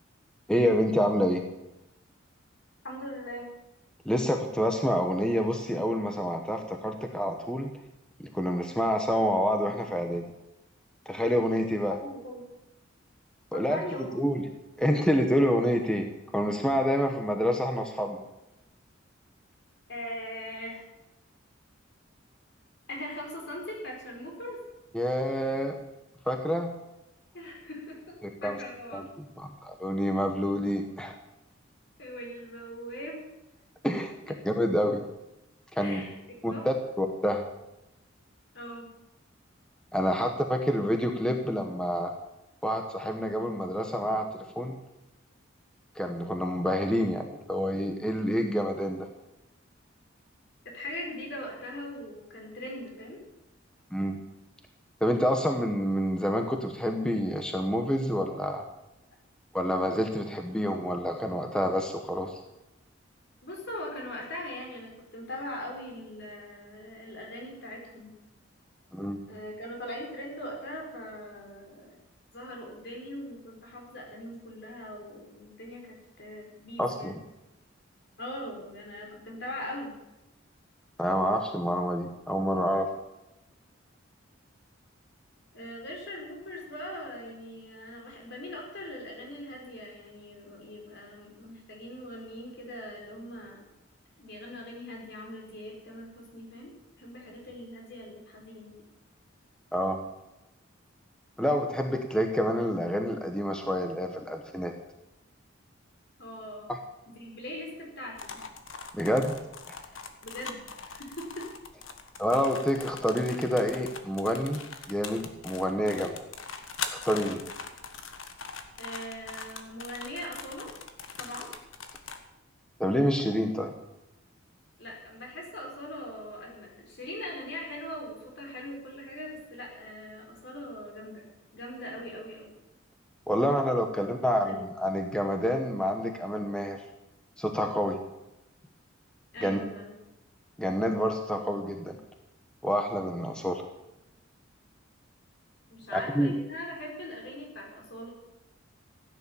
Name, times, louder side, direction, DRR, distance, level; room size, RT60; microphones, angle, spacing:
voice 1, 0.5-1.4 4.0-7.7 8.2-10.3 11.1-12.0 13.5-13.8 14.2-14.4 14.8-16.1 16.3-18.2 24.9-25.7 26.3-26.7 28.2-28.6 28.9-29.1 29.4-31.2 33.8-35.0 35.7-36.0 36.4-37.4 39.9-42.1 42.6-44.3 44.5-44.8 45.9-49.1 53.9-54.2 55.0-58.6 59.5-62.4 68.9-69.2 76.8-77.2 81.0-82.9 99.7-100.0 101.4-104.7 108.9-109.4 109.7-109.8 112.2-114.6 114.9-116.2 116.9-117.4 122.8-123.7 133.3-136.8 137.4-138.0 139.4-139.6 140.6-142.0 142.6-143.6 145.9-146.3, equal, 5° left, 4 dB, 1.1 m, -28 dB
voice 2, 2.8-3.5 11.9-12.4 13.5-14.4 19.9-20.9 22.9-24.6 27.3-29.1 32.0-33.2 35.8-36.7 38.5-38.9 50.6-53.2 63.4-68.1 69.3-72.0 72.3-77.2 78.2-79.9 85.5-93.7 94.2-96.7 97.0-98.8 106.2-106.7 107.1-108.4 110.2-111.5 118.8-120.7 121.2-121.5 124.8-131.3 131.5-132.5 133.9-134.0 134.4-134.6 139.3-139.9 145.7-148.1, left 1 dB, 60° left, 1 dB, 4.8 m, -41 dB
sound 1, 108.2-122.2, left 5 dB, 90° left, 1.5 m, -42 dB
15.0 x 9.9 x 7.1 m, 0.96 s
head